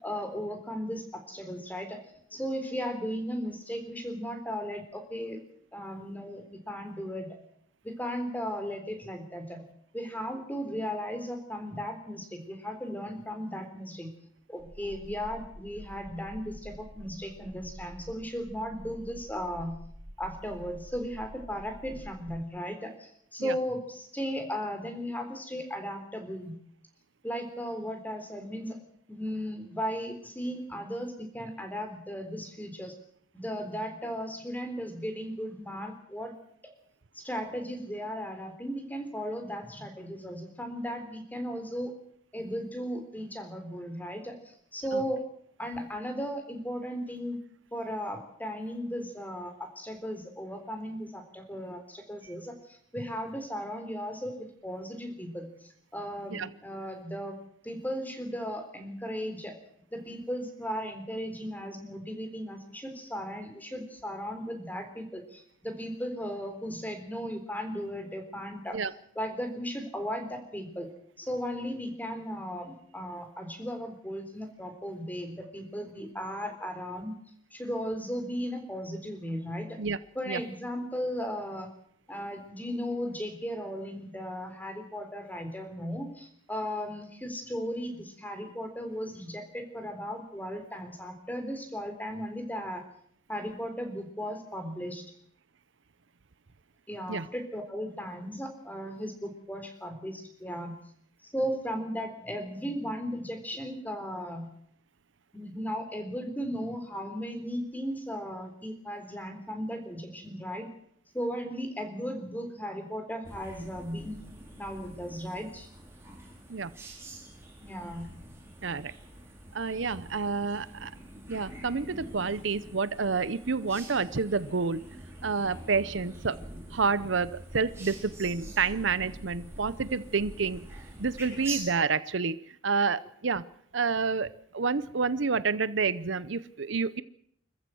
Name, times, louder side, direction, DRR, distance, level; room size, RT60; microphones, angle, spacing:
voice 1, 0.0-2.0 2.3-5.4 5.7-7.4 7.8-9.6 9.9-14.1 14.5-19.7 20.2-26.6 27.2-28.8 29.1-32.9 33.3-36.3 37.1-41.9 42.3-45.2 45.6-47.4 47.7-57.4 57.6-59.5 59.9-68.8 69.2-77.1 77.5-79.8 80.2-81.7 82.1-92.8 93.3-95.0 96.9-100.7 101.2-104.5 105.3-110.7 111.1-114.2 114.6-115.7 117.6-118.1, equal, 10° left, 7 dB, 3.7 m, -36 dB
sound 1, 14.6-22.4, equal, 55° right, 3.4 m, -48 dB
sound 2, 113.2-131.6, right 1 dB, 15° right, 4.9 m, -45 dB
voice 2, 118.6-118.9 119.5-120.9 121.3-124.8 125.2-126.4 126.7-130.7 131.0-133.4 133.7-137.0, right 4 dB, 75° right, 16 dB, 0.8 m, -29 dB
26.0 x 14.5 x 7.8 m, 0.66 s
head